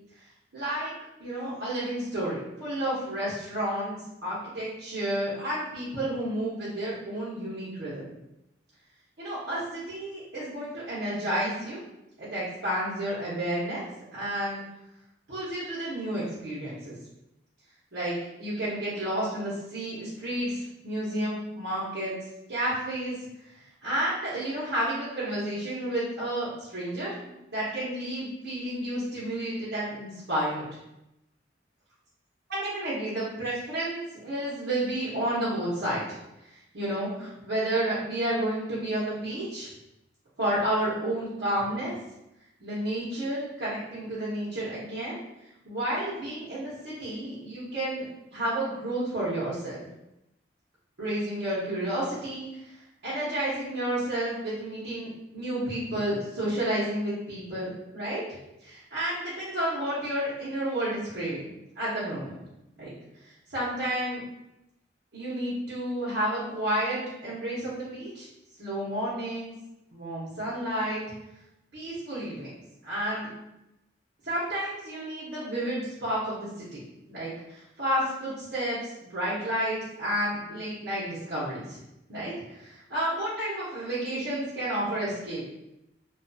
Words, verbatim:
like, you know, a living story full of restaurants, architecture, and people who move with their own unique rhythm. You know, a city is going to energize you, it expands your awareness and pulls you to the new experiences. Like you can get lost in the sea, streets, museum, markets, cafes, and uh, you know, having a conversation with a stranger that can leave feeling you stimulated and inspired. And definitely the preference is will be on the both side. You know, whether we are going to be on the beach for our own calmness, the nature, connecting to the nature again. While being in the city, you can have a growth for yourself, raising your curiosity, energizing yourself with meeting new people, socializing with people, right? And depends on what your inner world is craving at the moment. Like sometime you need to have a quiet embrace of the beach, slow mornings, warm sunlight, peaceful evenings. And sometimes you need the vivid spark of the city, like fast footsteps, bright lights, and late night discoveries, right? Uh, what type of vacations can offer escape?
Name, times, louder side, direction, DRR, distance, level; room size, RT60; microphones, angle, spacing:
voice 1, 0.5-0.9 1.2-8.0 9.2-11.8 12.2-13.9 14.1-14.6 15.3-16.9 17.9-18.1 18.4-22.1 22.5-23.1 23.4-23.5 23.8-27.1 27.5-30.7 32.5-36.2 36.5-39.7 40.4-41.9 42.6-45.2 45.6-48.0 48.3-49.8 51.0-52.5 53.0-58.2 58.6-61.5 61.8-62.4 62.8-62.9 63.5-64.2 65.1-68.3 68.6-69.5 69.9-71.0 71.7-72.5 72.8-73.3 74.2-76.8 77.1-81.8 82.1-85.4, right 1 dB, 70° right, -9 dB, 0.8 m, -31 dB
2.4 x 2.2 x 2.6 m, 0.89 s
head